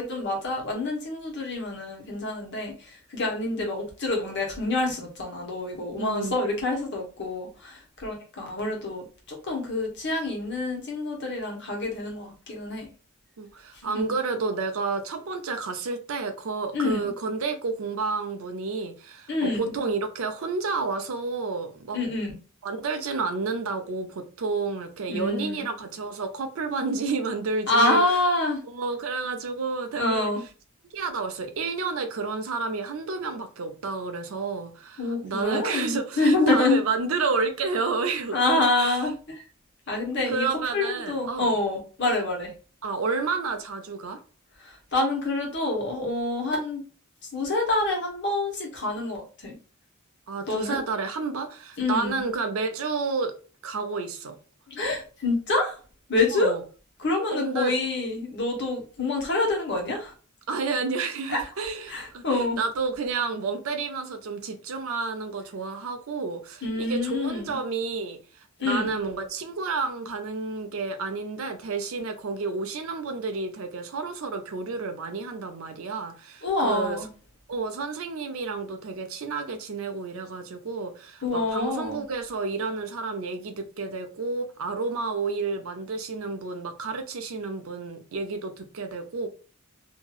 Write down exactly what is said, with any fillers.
좀 맞아 맞는 친구들이면은 괜찮은데 그게 아닌데 막 억지로 막 내가 강요할 순 없잖아. 너 이거 오만 원 써 이렇게 할 수도 없고. 그러니까 아무래도 조금 그 취향이 있는 친구들이랑 가게 되는 것 같기는 해. 안 그래도 내가 첫 번째 갔을 때 그 음. 건대 입구 공방분이 음. 어, 보통 이렇게 혼자 와서 막 음, 음. 만들지는 않는다고. 보통 이렇게 음. 연인이랑 같이 와서 커플 반지 만들지. 아, 어, 그래가지고 되게 어. 신기하다 그랬어요. 일 년에 그런 사람이 한두 명밖에 없다 그래서 어, 나는 그래? 그래서 다음에 만들어 올게요. 이러고. 아, 아 근데 이 그러면은 커플도 어, 어 말해 말해. 아 얼마나 자주 가? 나는 그래도 어, 한 두세 달에 한 번씩 가는 것 같아. 아 두세 너는? 달에 한 번? 음. 나는 그냥 매주 가고 있어. 진짜? 매주? 어. 그러면은 근데 거의 너도 공방 차려야 되는 거 아니야? 아니 아니 아니. 어. 나도 그냥 멍 때리면서 좀 집중하는 거 좋아하고 이게 좋은 음. 점이 음. 나는 뭔가 친구랑 가는 게 아닌데 대신에 거기 오시는 분들이 되게 서로서로 교류를 많이 한단 말이야. 그 우와. 서- 어, 선생님이랑도 되게 친하게 지내고 이래가지고 막 우와. 방송국에서 일하는 사람 얘기 듣게 되고 아로마 오일 만드시는 분, 막 가르치시는 분 얘기도 듣게 되고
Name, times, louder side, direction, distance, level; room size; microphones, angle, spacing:
voice 1, 0.0-12.9 13.8-14.0 16.7-17.1 19.3-19.7 21.9-22.3 25.1-25.6 27.7-28.6 30.0-30.4 35.0-36.8 38.3-39.4 39.9-42.5 44.6-46.8 47.3-49.6 50.5-50.8 51.8-52.2 54.7-55.8 56.1-56.5 57.0-60.1 61.3-61.4 61.9-62.6 66.6-67.6 68.6-68.9 76.4-77.1 81.2-82.0, left 2 dB, 55° left, 1.1 m, -27 dB
voice 2, 6.0-6.4 13.4-22.0 22.6-28.0 28.7-30.3 30.9-39.0 40.3-41.5 42.1-42.2 42.8-44.2 50.3-53.3 53.6-54.4 56.3-56.6 57.3-57.7 60.5-77.0 77.5-89.3, right 4 dB, 70° right, 0.5 m, -30 dB
2.9 x 2.7 x 2.3 m
head